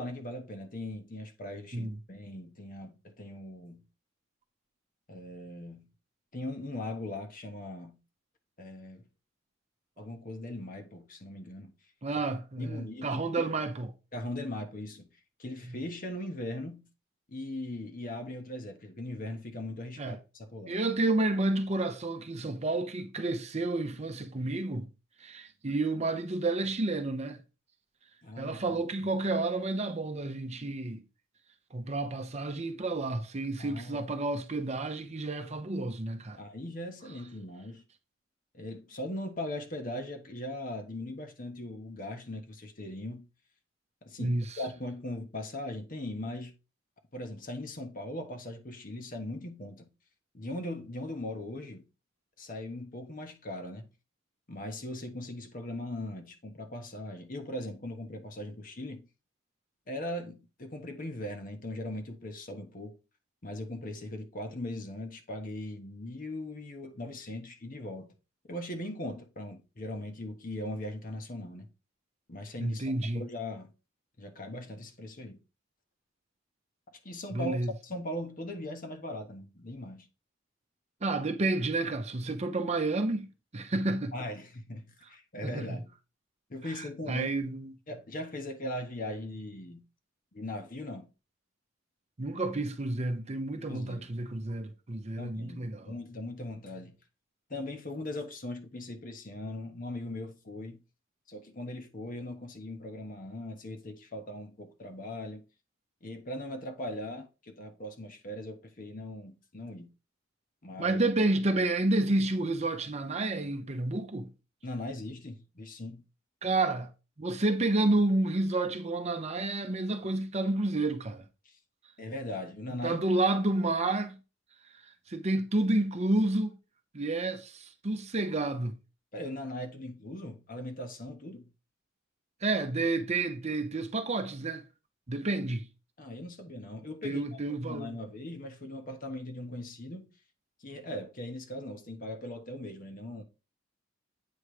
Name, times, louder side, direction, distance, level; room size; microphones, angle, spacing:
voice 1, 0.0-3.9 5.1-5.9 6.3-8.0 8.6-9.1 10.0-11.7 12.6-13.5 14.1-15.1 15.4-16.9 17.3-20.8 28.2-28.8 33.6-34.1 36.4-37.8 38.5-43.3 44.0-46.5 47.1-49.9 50.3-51.9 52.4-53.9 54.5-59.1 59.9-63.0 63.4-68.1 68.4-71.7 72.3-73.7 74.2-75.4 76.9-80.1 84.1-85.9 86.5-87.3 87.9-89.8 90.3-91.1 93.7-94.1 95.2-97.0 97.5-100.8 101.3-105.5 106.0-109.9 110.6-111.0 114.6-116.1 121.4-121.6 122.0-123.0 129.1-131.5 136.0-137.4 137.7-140.1 140.6-143.2, left 1 dB, 45° left, 1.1 m, -39 dB
voice 2, 12.0-13.9 15.7-15.8 20.0-20.2 20.7-24.9 25.2-27.4 28.4-31.0 31.7-36.4 44.2-44.5 72.6-73.2 77.3-77.7 81.0-83.3 83.5-84.1 85.4-85.8 87.1-87.7 92.2-95.9 110.8-114.3 116.4-116.9 117.2-121.2 122.8-124.2 125.1-126.6 126.9-128.7 132.4-134.6 135.1-135.7 137.0-138.0, right 2 dB, 35° right, 0.7 m, -30 dB
8.5 x 3.2 x 4.8 m
head